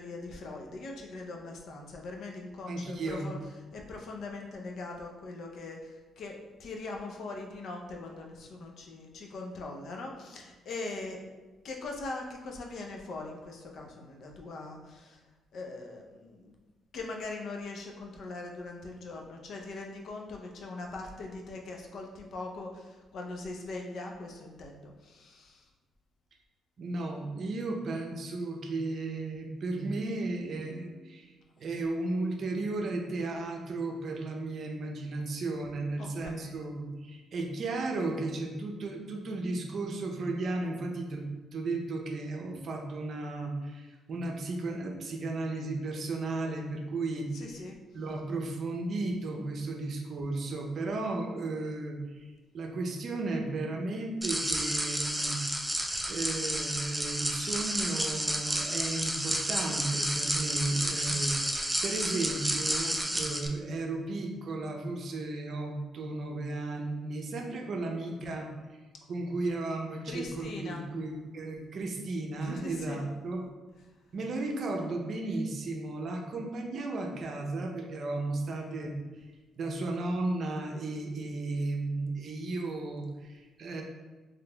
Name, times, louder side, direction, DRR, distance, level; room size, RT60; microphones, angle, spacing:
voice 1, 0.0-3.4 3.7-11.2 11.6-15.2 15.5-16.5 16.9-25.7 36.0-36.6 47.3-47.8 70.1-70.9 72.4-73.0, left 3 dB, 65° left, 1 dB, 0.5 m, -41 dB
voice 2, 2.7-3.3 26.8-31.3 31.6-47.3 47.9-52.2 52.5-55.4 56.1-68.5 69.1-73.4 74.1-78.9 79.6-83.8, right 2 dB, 55° right, 2 dB, 0.5 m, -34 dB
sound 1, 54.2-63.5, right 1 dB, 5° right, 0.4 m, -31 dB
4.0 x 3.1 x 2.2 m, 1.2 s
cardioid pair, 90°, 0 cm